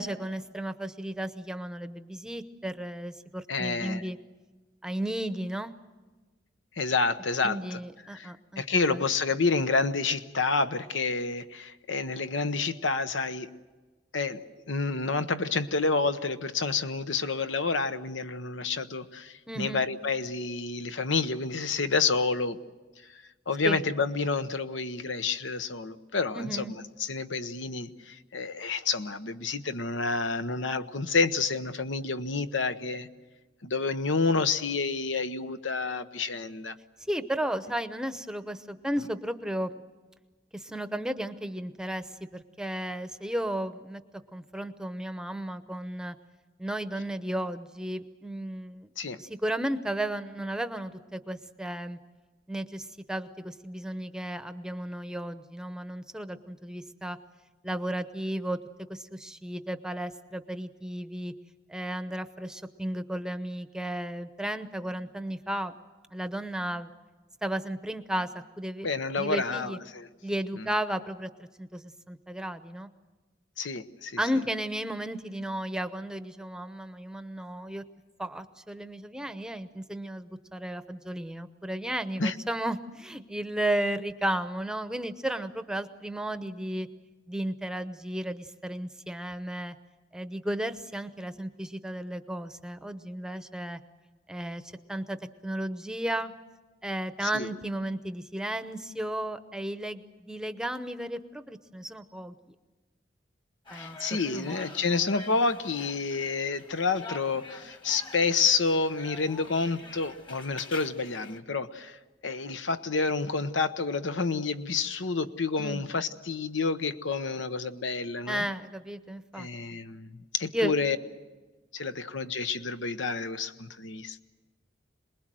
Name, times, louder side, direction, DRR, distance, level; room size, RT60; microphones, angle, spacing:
voice 1, 0.0-4.2 4.8-5.7 7.4-8.6 8.9-9.0 19.5-19.8 23.6-23.8 26.3-26.7 37.1-39.7 40.5-44.0 44.3-46.1 46.6-48.9 49.2-52.0 52.5-57.2 57.6-58.6 58.9-61.3 61.7-65.7 66.1-66.9 67.4-68.3 68.6-68.9 69.1-69.8 70.2-71.3 71.6-72.9 74.2-77.8 78.2-86.9 87.3-89.7 90.1-93.8 94.3-94.6 94.9-95.2 95.4-96.3 96.8-102.3 103.7-104.5 115.6-115.8 118.3-119.8 120.5-120.8, right 1 dB, 5° right, 10 dB, 0.8 m, -34 dB
voice 2, 3.5-4.0 6.8-7.8 8.1-13.5 14.1-22.6 23.5-26.6 27.0-33.1 33.6-36.7 49.0-49.2 68.8-70.1 70.5-70.7 73.6-74.2 82.2-82.3 97.2-97.5 103.7-112.0 112.2-118.4 119.4-121.0 121.7-124.2, left 4 dB, 85° left, 10 dB, 1.0 m, -29 dB
sound 1, 103.7-111.4, left 3 dB, 25° left, 1.5 m, -46 dB
27.5 x 20.5 x 7.7 m, 1.2 s
head